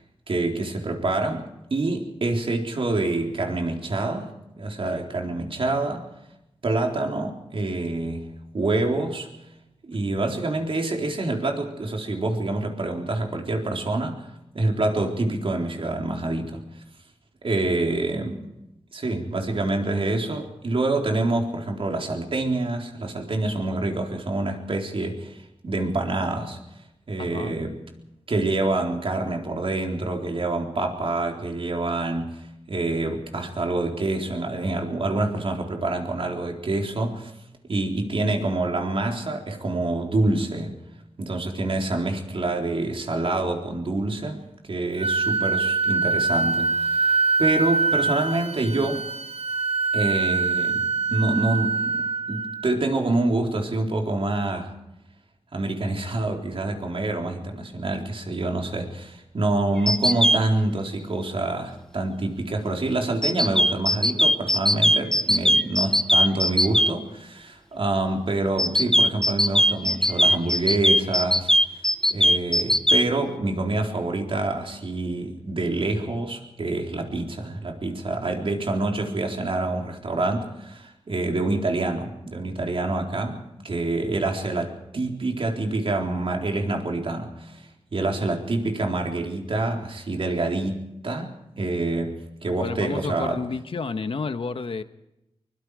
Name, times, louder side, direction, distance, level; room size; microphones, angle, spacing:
voice 1, 0.3-6.1 6.6-8.3 8.5-9.3 9.8-14.3 14.5-16.6 17.4-18.5 18.9-25.4 25.6-26.6 27.1-27.8 28.3-32.4 32.7-37.3 37.7-40.7 41.2-44.4 44.7-49.1 49.9-54.7 55.5-71.5 72.1-87.6 87.9-93.4, right 2 dB, 60° right, 4.0 m, -26 dB
voice 2, 27.2-27.6 92.6-94.8, left 4 dB, 60° left, 1.4 m, -30 dB
Wind instrument woodwind instrument, 45.0-52.7, right 4 dB, 85° right, 0.9 m, -24 dB
sound 1, 59.9-60.4 63.2-66.9 68.6-73.0, equal, 5° left, 0.8 m, -19 dB
23.5 x 22.5 x 5.0 m
wide cardioid pair, 95°, 11 cm